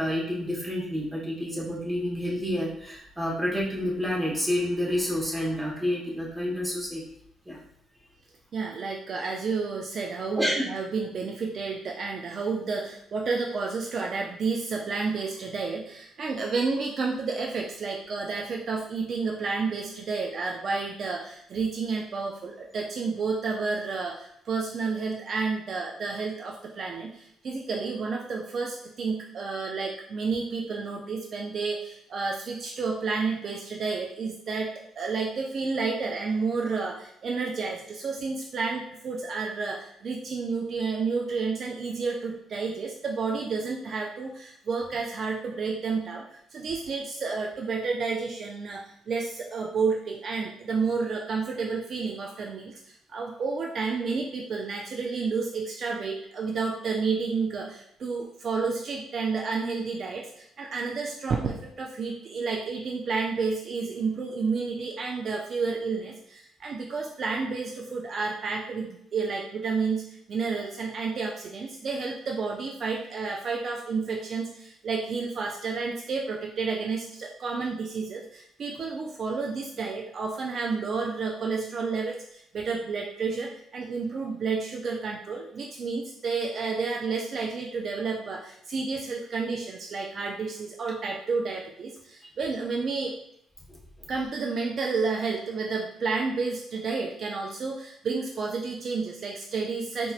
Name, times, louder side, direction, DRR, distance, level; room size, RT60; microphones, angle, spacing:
voice 1, 0.0-7.0 7.4-7.6 10.3-10.5 93.7-93.8, equal, 10° right, -4 dB, 1.3 m, -29 dB
voice 2, 8.5-46.2 46.5-93.2 94.1-100.1, right 4 dB, 50° right, 0 dB, 0.4 m, -30 dB
4.2 x 2.7 x 2.4 m, 0.74 s
cardioid pair, 105°, 0 cm